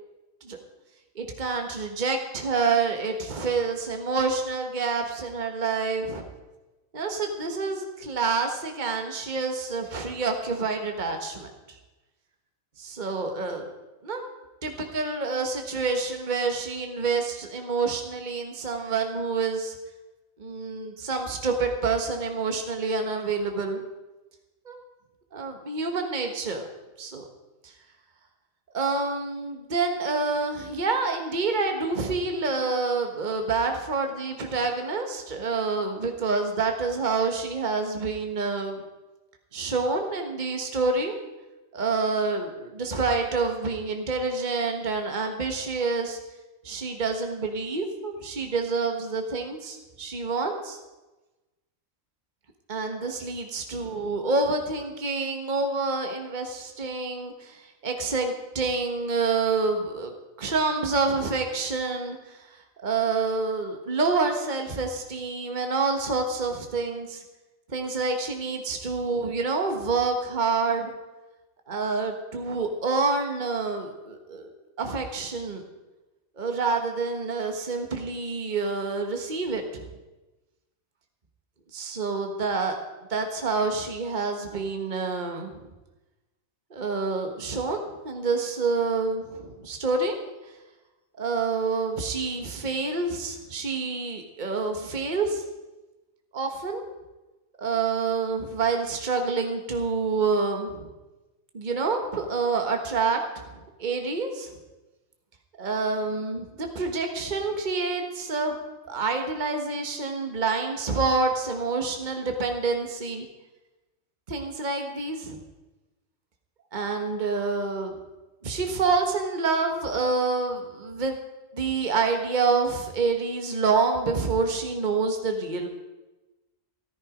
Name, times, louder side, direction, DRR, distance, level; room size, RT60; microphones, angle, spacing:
voice 1, 1.1-6.2 6.9-11.5 12.8-13.7 14.0-14.2 14.6-19.8 20.4-23.8 24.6-24.8 25.3-26.7 27.0-27.2 27.6-27.7 28.7-38.8 39.5-41.2 41.7-46.2 46.6-50.8 52.7-67.2 67.7-70.9 71.7-74.5 74.8-75.6 76.4-79.9 81.7-82.8 83.1-85.7 86.7-90.2 91.2-95.4 96.3-96.8 97.6-100.9 101.5-103.2 103.8-104.5 105.6-108.6 108.9-113.3 114.3-115.4 116.7-118.0 118.4-121.2 121.5-125.7, right 4 dB, 35° right, 4 dB, 1.6 m, -27 dB
14.0 x 13.5 x 5.1 m, 1.1 s
omnidirectional pair, 1.4 m